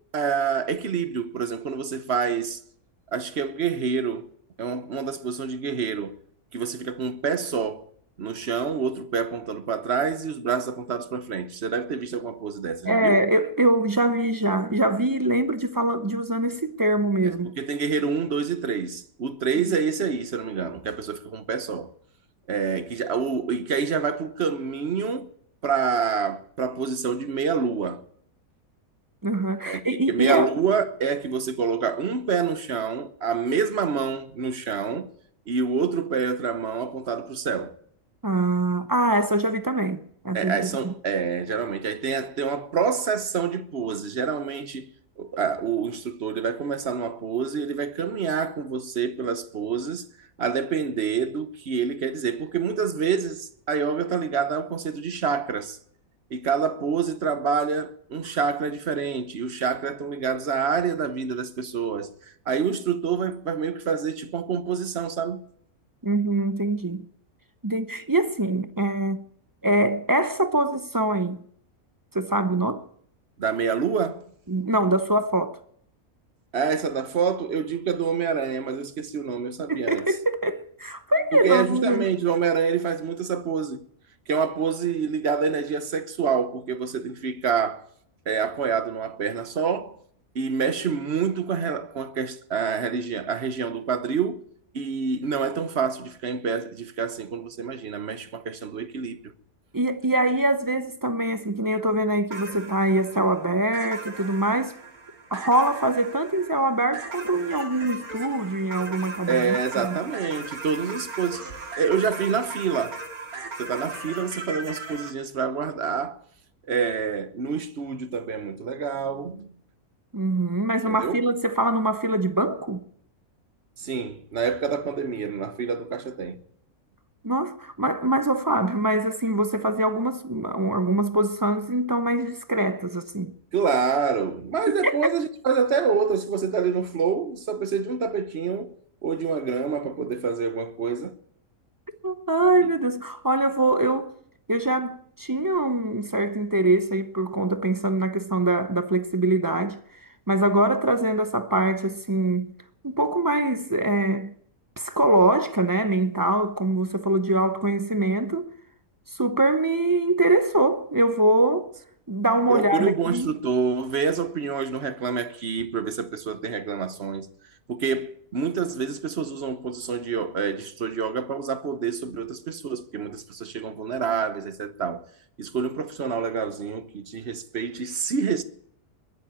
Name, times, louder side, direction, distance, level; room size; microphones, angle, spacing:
voice 1, 0.1-2.6 3.1-4.3 4.6-6.2 6.5-7.8 8.2-13.2 17.2-21.9 22.5-25.3 25.6-28.0 29.6-29.8 30.1-35.1 35.5-37.7 40.3-44.9 45.2-50.0 50.4-55.8 56.3-62.1 62.5-65.5 73.4-74.2 76.5-80.0 81.3-83.9 84.3-87.8 88.3-90.0 90.3-94.4 94.7-99.2 109.3-111.4 111.8-113.0 113.6-116.2 116.7-119.5 120.8-121.2 123.8-126.4 133.5-138.7 139.0-141.1 162.5-167.3 167.7-175.0 175.4-178.4, right 6 dB, 50° right, 1.2 m, -27 dB
voice 2, 12.8-17.5 29.2-30.5 38.2-40.9 66.0-67.1 67.6-69.2 69.6-71.4 72.1-72.8 74.5-75.6 79.7-82.1 99.7-104.7 105.3-109.5 109.8-110.0 120.1-122.8 127.2-133.3 134.8-135.0 142.0-144.1 144.5-149.8 150.3-152.5 152.8-154.3 154.8-158.4 159.2-161.7 162.1-163.3, right 2 dB, 25° right, 0.5 m, -23 dB
sound 1, 102.3-115.1, right 3 dB, 80° right, 2.7 m, -38 dB
21.5 x 7.5 x 8.9 m
omnidirectional pair, 1.5 m